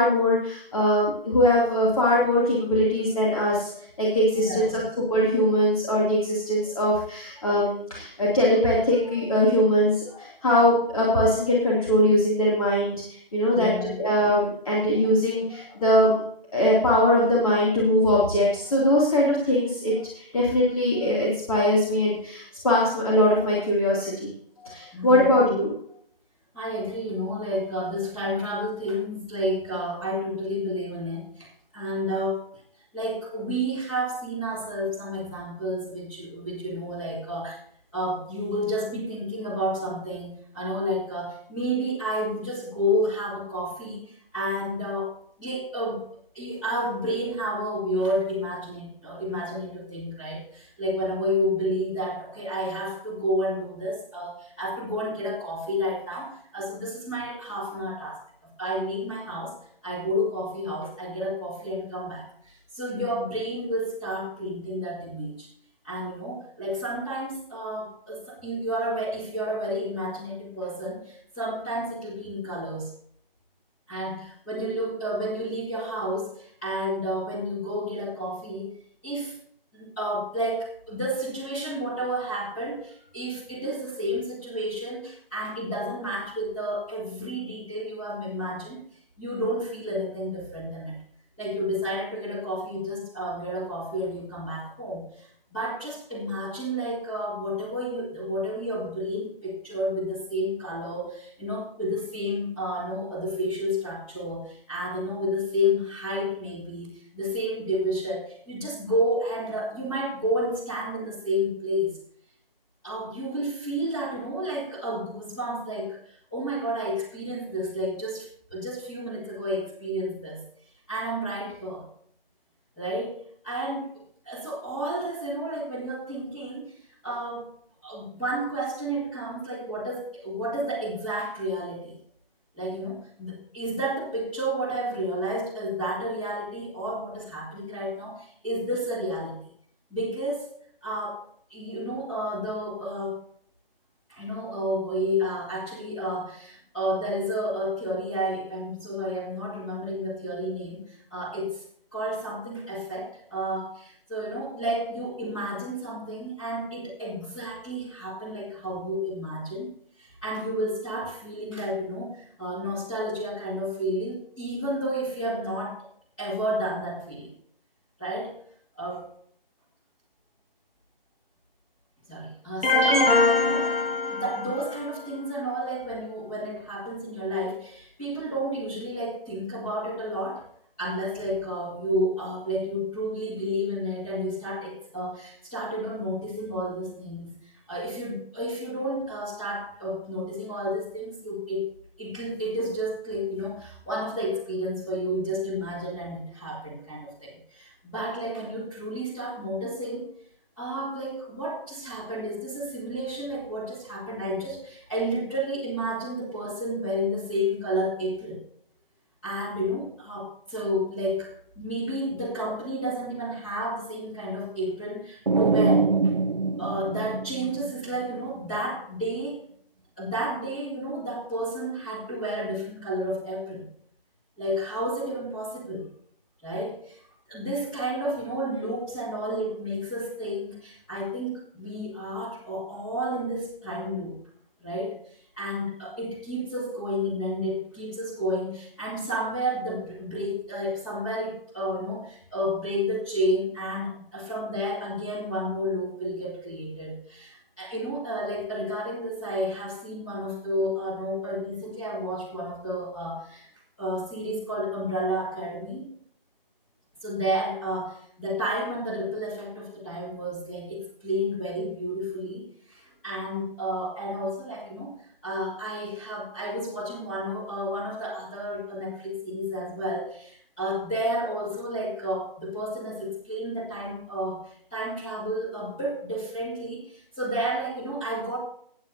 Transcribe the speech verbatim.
far more uh, who have uh, far more capabilities than us, like the existence of superhumans or the existence of um, uh, telepathic uh, humans, how a person can control using their mind, you know that, um, and using the uh, power of the mind to move objects. So those kind of things, it definitely uh, inspires me and sparks a lot of my curiosity. What about you? I agree, you know, like uh, this time travel things, like uh, I totally believe in it. And uh, like we have seen ourselves some examples which, which you know, like uh, uh, you will just be thinking about something, you know, like uh, maybe I would just go have a coffee and uh, like, uh, y- our brain have a weird imaginative, uh, imaginative thing, right? Like whenever you believe that, okay, I have to go and do this, uh, I have to go and get a coffee right now, uh, so this is my half an hour task. I leave my house, I go to coffee house, I get a coffee and come back. So your brain will start painting that image. And you know, like sometimes uh, so you, you are a very, if you are a very imaginative person, sometimes it will be in colors. And when you look uh, when you leave your house and uh, when you go get a coffee, if uh, like the situation whatever happened, if it is the same situation and it doesn't match with the every detail you have imagined, you don't feel anything different in it. Like you decided to get a coffee, you just uh, get a coffee and you come back home. But just imagine like uh, whatever you whatever your brain pictured with the same color, you know, with the same, uh, you know, uh, the facial structure, and you know, with the same height, maybe the same division. You just go and uh, you might go and stand in the same place. Uh, you will feel that, you know, like uh, goosebumps, like, oh my god, I experienced this. Like just just few minutes ago, I experienced this, and I'm right here, right? And so all this, you know, like when you're thinking, uh, uh, one question it comes like, what is what is the exact reality? Like you know, th- is that the picture what I've realized? Is that a reality, or what is happening right now? Is this a reality? Because uh, you know, uh, the uh, you know, uh, we uh, actually uh, uh, there is a, a theory. I am sorry, I'm not remembering the theory name. Uh, it's called something effect. Uh, so you know, like you imagine something and it exactly happen like how you imagine, and you will start feeling that, you know, uh, nostalgia kind of feeling, even though if you have not ever done that feeling, right? Uh, Sorry. Uh, so that those kind of things and all, like when you when it happens in your life, people don't usually like think about it a lot, unless like uh, you uh, like you truly believe in it and you start ex- uh, start, you know, noticing all these things. Uh, if you if you don't uh, start uh, noticing all these things, you it it will- it is just like, you know, one of the experience for you. Just imagine and it happened kind of thing. But like when you truly start noticing, uh, like what just happened? Is this a simulation? Like what just happened? I just I literally imagine the person wearing the same color apron, and you know, uh, so like maybe the company doesn't even have the same kind of apron to wear. Uh, that changes is like, you know, that day, that day, you know, that person had to wear a different color of apron. Like how is it even possible, right? This kind of, you know, loops and all, it makes us think. I think we are a- all in this time loop, right? And uh, it keeps us going and it keeps us going, and somewhere the br- break uh, somewhere it uh, you know uh, break the chain, and uh, from there again one more loop will get created. Uh, you know, uh, like regarding this, I have seen one of the uh, no, uh, recently I watched one of the uh, uh, series called Umbrella Academy. So there, uh, the time and the ripple effect of the time was like explained very beautifully. And uh, and also, like, you know, uh, I have I was watching one of uh, one of the other Netflix series as well. Uh, there also, like, uh, the person has explained the time uh, time travel a bit differently. So there, like, you know, I got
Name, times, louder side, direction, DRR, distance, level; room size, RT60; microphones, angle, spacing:
voice 1, 0.0-4.8 5.1-13.0 13.3-13.7 14.0-16.2 16.5-24.3 24.6-25.7, left 1 dB, 35° left, -5 dB, 2.8 m, -21 dB
voice 2, 4.4-4.8 13.5-14.0 24.9-25.5 26.5-32.4 32.9-37.6 37.9-45.1 45.4-46.0 46.3-59.5 59.8-65.5 65.8-72.9 73.9-78.8 79.0-79.4 79.7-88.8 89.2-91.0 91.4-111.9 112.8-120.4 120.9-121.8 122.8-123.2 123.4-126.8 127.0-127.5 127.8-131.9 132.6-139.4 139.9-140.5 140.8-141.2 141.5-143.2 144.1-151.6 151.9-159.7 160.0-165.9 166.2-167.3 168.0-168.3 168.8-169.0 172.1-173.7 174.1-180.4 180.8-191.7 192.0-200.1 200.6-208.4 209.2-215.9 216.5-219.4 220.0-223.7 224.4-225.9 226.4-227.0 227.3-234.2 234.6-235.0 235.4-253.5 253.8-255.9 257.0-264.9 265.2-278.4, equal, 5° left, -10 dB, 2.1 m, -31 dB
sound 1, 172.6-174.7, left 2 dB, 90° left, 3.6 m, -22 dB
sound 2, 215.3-218.0, right 4 dB, 45° right, 0.6 m, -24 dB
22.0 x 8.9 x 2.7 m, 0.64 s
figure-of-eight pair, 170°, 29 cm